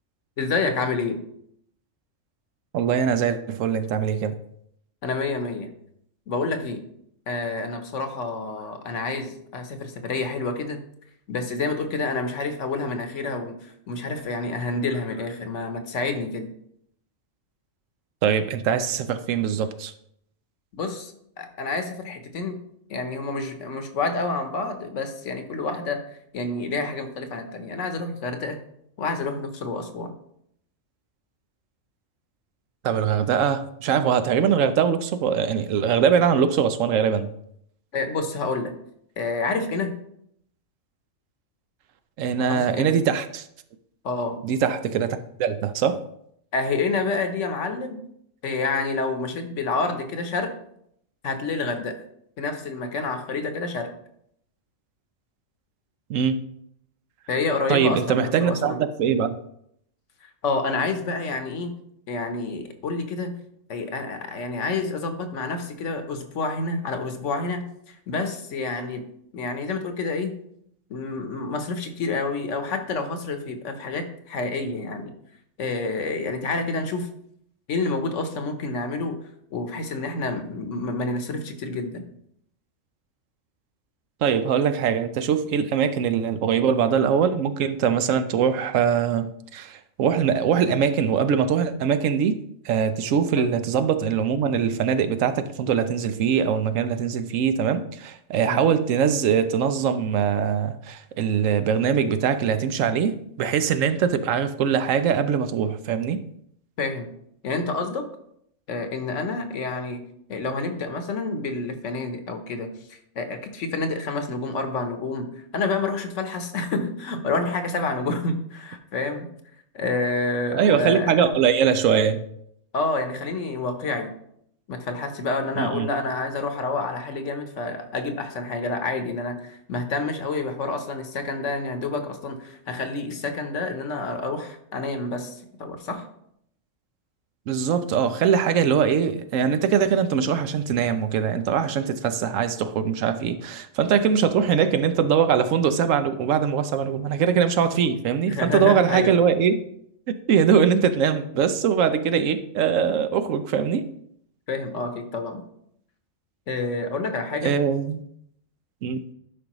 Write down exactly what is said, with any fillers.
ازيك عامل ايه؟ والله انا زي الفل. انت عامل ايه كده؟ انا مية مية. بقول لك ايه، آه انا بصراحة انا عايز اسافر سفرية حلوة كده. بس زي ما تقول كده انا مش عارف اولها من اخرها و- ومش عارف يعني اهندلها من الاخر، ما, ما تساعدني كده. طيب انت عايز تسافر فين بالظبط؟ بص انا عايز اسافر حتتين، يعني هما مش مش بعاد قوي عن بعض، بس يعني كل واحدة يعني ليها حاجة مختلفة عن التانية. انا عايز اروح الغردقة وعايز اروح الاقصر واسوان. طب الغردقه مش عارف، هو تقريبا الغردقه والاقصر، يعني الغردقه بعيد عن الاقصر واسوان غالبا. آه بص هقول لك، آه عارف هنا انا انا دي اسوان. تحت. اه، دي تحت كده، تحت الدلتا صح؟ اهي هنا بقى دي يا معلم. يعني لو مشيت بالعرض كده شرق هتلاقي الغردقة في نفس المكان على الخريطة كده شرق. امم فهي قريبة طيب انت أصلا من محتاج الأقصر وأسوان. نساعدك في ايه بقى؟ اه أنا عايز بقى يعني إيه، يعني قول لي كده. أي- أنا يعني عايز أظبط مع نفسي كده أسبوع هنا على أسبوع هنا. بس يعني يعني زي ما تقول كده إيه، م- ما أصرفش كتير قوي، أو حتى لو هصرف يبقى في حاجات حقيقية يعني. آه يعني تعالى كده نشوف إيه اللي موجود أصلا ممكن نعمله، وبحيث إن إحنا م- م- ما نصرفش كتير جدا. طيب هقول لك حاجه، انت شوف ايه الاماكن ال- القريبه لبعضها الاول. ممكن انت مثلا تروح آه، روح الم... روح الاماكن، وقبل ما تروح الاماكن دي آه، تشوف ال... تظبط ال- عموما الفنادق بتاعتك، الفندق اللي هتنزل فيه او المكان اللي هتنزل فيه. تمام. آه، حاول تنز... تنظم آه، البرنامج بتاعك اللي هتمشي عليه، بحيث ان انت تبقى عارف كل حاجة قبل ما تروح. فاهمني؟ فاهم. يعني انت قصدك آه، ان انا يعني لو هنبدا مثلا بالفنادق او كده، آه، اكيد في فنادق خمس نجوم اربع نجوم، انا بقى ما اروحش اتفلحس واروح لحاجه سبع نجوم. فاهم. آه ايوه، و خليك حاجة قليلة شوية. اه يعني خليني واقعي، ما اتفلحسش بقى ان انا اقول م-م. لا انا عايز اروح اروق على حالي جامد فاجيب احسن حاجه. لا عادي ان انا ما اهتمش قوي بحوار اصلا السكن ده، يعني يا دوبك اصلا هخليه السكن ده ان انا اروح انام بس، يعتبر صح. بالظبط. اه خلي حاجه اللي هو ايه، يعني انت كده كده انت مش رايح عشان تنام وكده، انت رايح عشان تتفسح، عايز تخرج مش عارف ايه. فانت اكيد مش هتروح هناك ان انت تدور على فندق سبع نجوم، وبعد ما هو سبع نجوم انا كده كده مش هقعد فيه. فاهمني؟ فانت دور على حاجه اللي ايوه. هو ايه، يا دوب ان انت تنام بس، وبعد كده ايه آه اخرج. فاهمني؟ فاهم اه اكيد طبعا. آه، اقول لك على حاجه. آه م.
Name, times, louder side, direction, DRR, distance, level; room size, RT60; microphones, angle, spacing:
voice 1, 0.4-1.2 5.0-5.7 6.3-6.9 7.3-10.8 11.3-16.5 20.7-22.6 22.9-26.0 26.3-28.6 29.0-30.1 37.9-38.7 39.2-40.0 42.4-43.0 44.0-44.4 46.5-48.0 48.4-50.5 51.2-52.0 52.4-53.9 57.3-58.8 60.2-61.8 62.1-63.4 63.7-69.0 69.3-70.4 70.9-75.1 75.6-77.1 77.7-79.2 79.5-82.0 93.4-93.5 98.4-98.6 106.8-107.1 107.4-108.1 108.7-110.0 110.3-115.3 115.5-119.3 119.7-121.2 122.7-124.1 124.7-136.0 148.3-149.1 154.5-155.4 156.5-157.5, left 3 dB, 70° left, 7 dB, 1.2 m, -28 dB
voice 2, 2.7-4.3 18.2-19.9 32.8-37.3 42.2-43.5 44.4-46.0 56.1-56.4 57.7-59.4 84.2-92.4 92.6-106.2 120.5-122.2 125.6-125.9 137.5-149.6 150.1-153.9 157.4-158.0 158.8-159.0, right 7 dB, 85° right, 10 dB, 1.0 m, -22 dB
11.5 x 5.1 x 3.0 m, 0.72 s
omnidirectional pair, 1.3 m